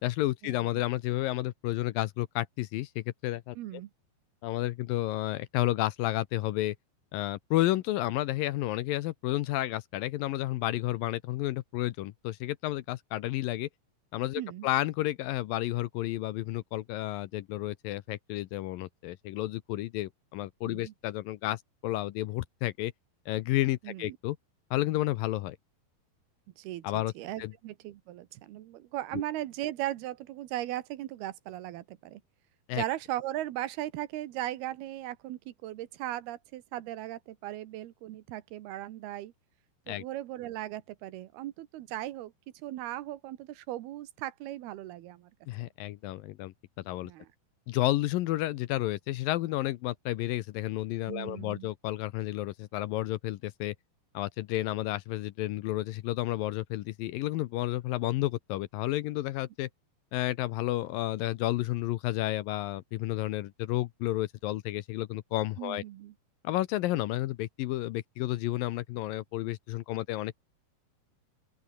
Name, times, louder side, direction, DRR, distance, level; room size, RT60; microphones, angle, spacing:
voice 1, 0.0-3.6 4.4-6.8 7.1-13.7 14.1-22.9 23.3-24.4 24.7-25.6 26.8-27.1 27.4-27.5 29.1-29.2 32.7-32.8 39.9-40.0 45.5-47.1 47.7-53.8 54.1-59.7 60.1-65.8 66.4-70.4, left 16 dB, 75° left, 2.3 m, -31 dB
voice 2, 3.6-3.9 14.3-14.7 20.6-20.9 23.8-24.2 26.6-32.2 32.7-39.3 39.9-45.3 45.6-45.7 47.0-47.3 51.1-51.7 65.6-66.1, right 14 dB, 80° right, 3.1 m, -38 dB
open air
omnidirectional pair, 4.5 m